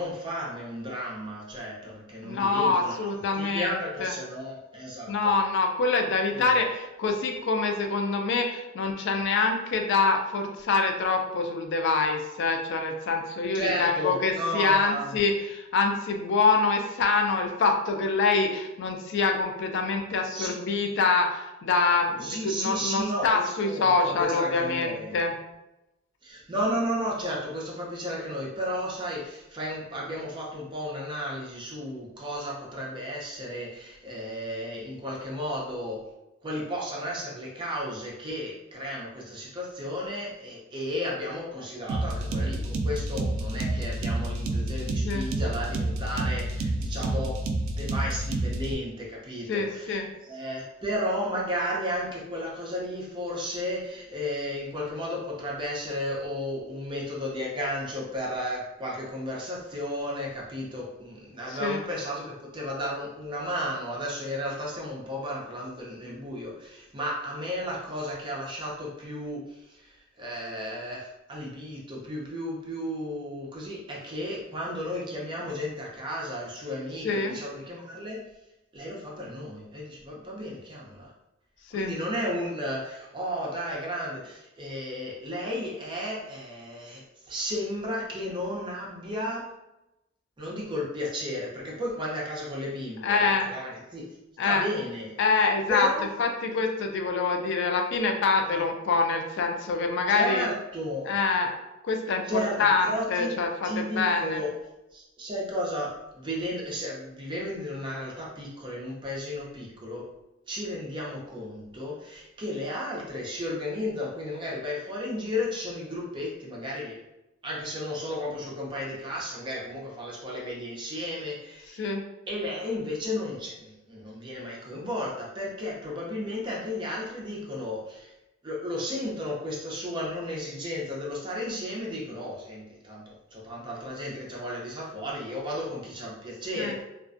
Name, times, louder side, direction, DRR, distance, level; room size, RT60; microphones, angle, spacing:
voice 1, 0.0-3.0 3.4-5.3 6.3-6.6 13.5-15.2 20.3-20.5 22.2-25.2 26.2-36.0 36.4-47.4 47.7-78.2 78.7-81.1 81.7-89.4 90.4-94.1 94.4-95.1 95.7-96.2 98.4-98.6 100.1-101.2 102.3-103.4 103.6-104.5 104.9-110.1 110.5-117.0 117.4-121.9 122.3-128.1 128.4-136.8, equal, 25° right, -3 dB, 0.5 m, -33 dB
voice 2, 2.2-4.1 5.1-25.3 45.0-45.2 49.5-50.1 61.5-61.8 77.0-77.4 81.7-81.9 93.0-93.5 94.4-94.6 95.2-95.9 96.2-100.5 101.1-101.5 101.8-104.4 121.8-122.1 136.6-136.7, left 4 dB, 60° left, 4 dB, 0.3 m, -25 dB
sound 1, 41.9-48.7, right 2 dB, 80° right, 0.3 m, -29 dB
2.4 x 2.1 x 2.4 m, 0.93 s
head